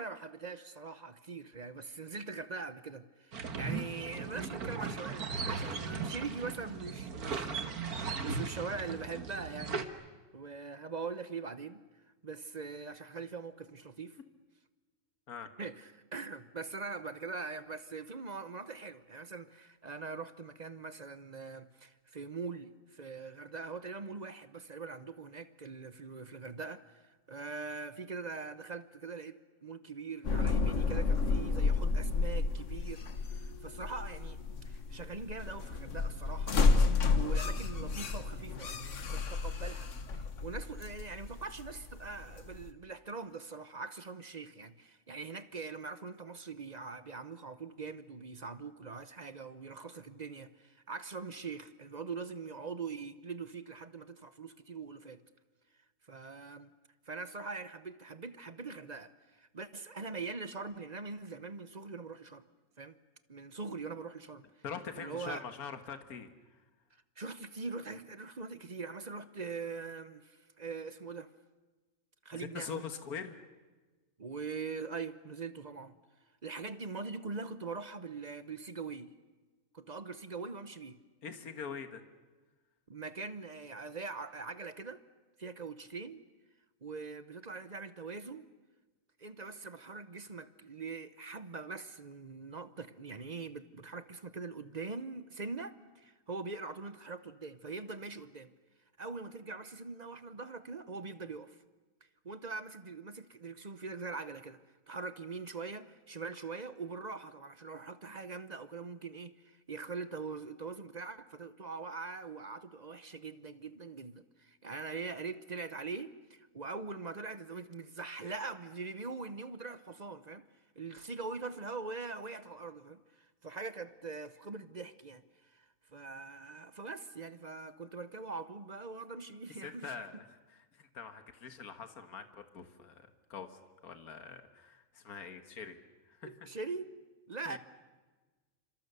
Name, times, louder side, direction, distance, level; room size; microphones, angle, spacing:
voice 1, 0.0-9.8 10.3-11.8 12.2-14.2 15.6-39.9 40.1-55.2 56.1-56.7 57.1-62.4 62.8-63.0 63.3-64.5 65.0-65.4 67.2-71.3 72.2-72.8 74.2-76.0 76.4-79.1 79.7-81.0 82.9-85.0 85.4-86.2 86.8-88.5 89.2-98.5 99.0-101.6 102.2-104.6 104.9-120.5 120.8-130.0 135.1-135.3 136.2-136.9 137.3-137.6, right 4 dB, 35° right, 0.9 m, -42 dB
sound 1, 3.3-9.8, right 5 dB, 80° right, 2.0 m, -37 dB
sound 2, 30.2-42.7, left 4 dB, 55° left, 1.6 m, -31 dB
voice 2, 64.6-66.6 72.3-73.4 81.2-82.0 129.6-135.8 136.1-136.3 137.5-137.6, left 6 dB, 80° left, 2.0 m, -44 dB
28.5 x 26.5 x 6.8 m
omnidirectional pair, 1.5 m